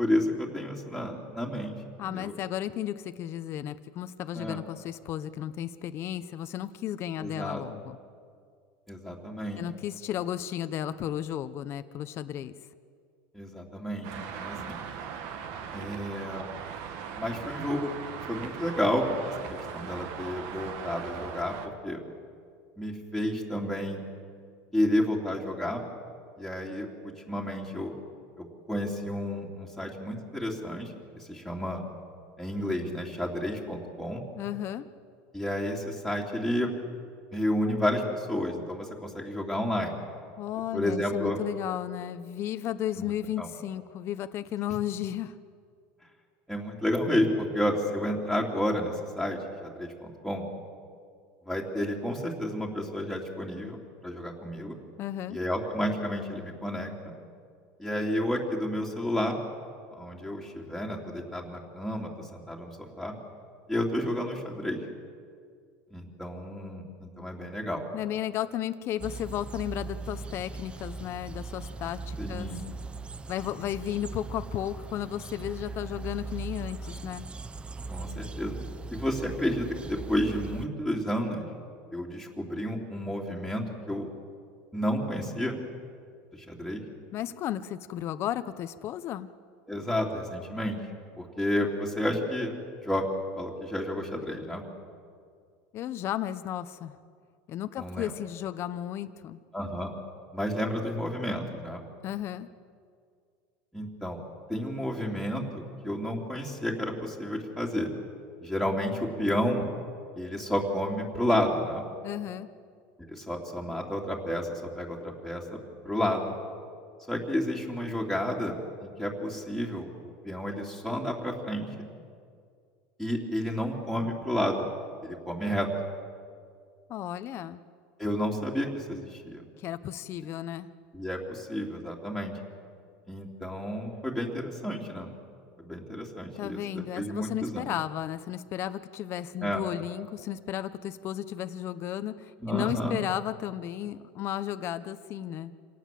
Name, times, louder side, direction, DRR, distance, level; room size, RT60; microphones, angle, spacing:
voice 1, 0.0-1.8 2.0-2.3 4.3-4.6 7.2-7.6 8.9-9.6 13.3-14.8 15.7-16.5 17.1-17.9 18.3-22.0 22.8-24.0 24.7-25.8 26.4-27.9 28.4-31.8 32.4-34.2 35.3-36.7 37.3-40.0 40.7-41.4 43.0-43.1 43.4-43.5 46.5-50.5 51.5-54.7 55.3-56.9 57.8-59.4 59.9-62.7 63.0-63.1 63.7-64.8 65.9-67.8 72.2-72.6 77.9-78.5 78.9-81.5 81.9-84.1 84.7-85.6 86.5-86.8 89.7-90.8 91.2-92.5 92.8-93.0 93.4-94.6 97.8-98.1 99.5-99.9 100.3-101.8 103.7-104.2 104.5-107.9 108.4-109.7 110.2-111.8 113.1-115.6 115.8-116.3 117.1-121.9 123.0-124.7 125.0-125.7 128.0-129.4 130.9-132.4 133.1-135.1 135.6-137.6 139.4-139.6 142.4-143.0, equal, ahead, -1 dB, 3.2 m, -31 dB
voice 2, 2.0-8.0 9.6-12.5 34.3-34.9 40.4-45.3 55.0-55.4 67.9-72.5 73.3-77.3 87.1-89.3 95.7-97.0 97.5-99.4 102.0-102.5 112.0-112.5 126.9-127.6 129.6-130.7 136.4-145.5, left 11 dB, 45° left, 11 dB, 0.9 m, -34 dB
Traffic noise roadway noise, 14.0-21.7, right 7 dB, 65° right, 2.1 m, -39 dB
sound 1, 69.0-80.7, right 3 dB, 15° right, 0.8 m, -39 dB
26.5 x 18.0 x 7.7 m, 2.2 s
supercardioid pair, 125°, 6 cm